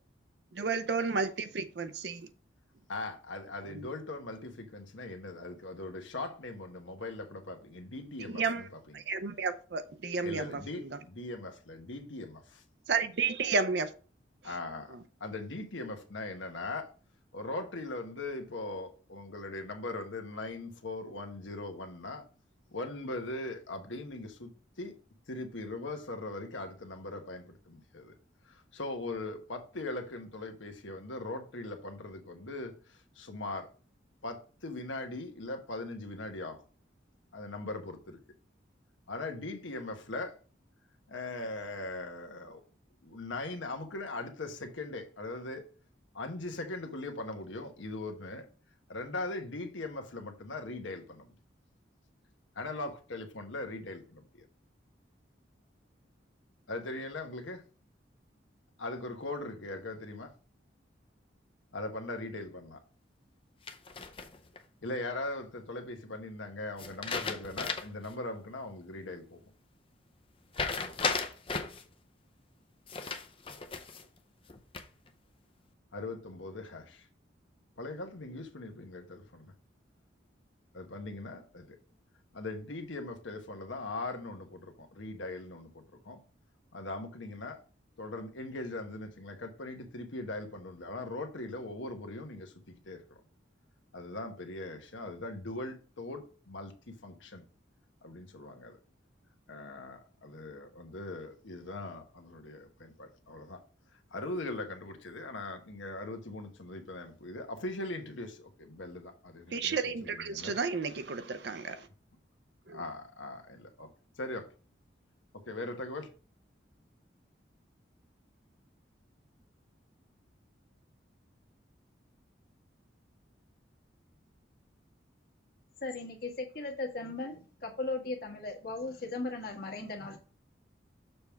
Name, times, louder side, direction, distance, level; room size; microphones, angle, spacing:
voice 1, 0.5-2.3 3.7-3.9 8.4-8.7 8.9-11.0 12.9-13.9 14.9-15.0 109.5-111.9 112.7-112.8, right 4 dB, 60° right, 0.6 m, -32 dB
voice 2, 2.9-8.7 10.2-12.6 14.4-16.9 17.3-22.2 22.7-24.5 24.8-24.9 25.3-28.1 28.4-33.7 34.2-36.6 37.3-38.2 39.1-40.4 41.1-42.6 43.0-45.6 46.1-48.5 48.9-51.3 52.5-54.5 56.7-57.6 58.8-60.3 61.7-62.8 64.8-69.4 75.9-77.1 77.8-79.4 80.7-81.8 82.3-86.2 86.7-87.6 88.0-93.2 93.9-97.4 98.0-98.8 99.5-103.6 103.9-110.6 112.7-113.9 114.2-114.5 115.4-116.1, left 2 dB, 85° left, 1.1 m, -40 dB
sound 1, 63.7-64.6 66.8-68.1 68.4-68.5 70.5-71.8 72.9-74.1 74.5-75.1, left 4 dB, 30° left, 0.5 m, -35 dB
voice 3, 125.8-130.2, left 3 dB, 50° left, 1.5 m, -37 dB
6.8 x 3.5 x 5.7 m
head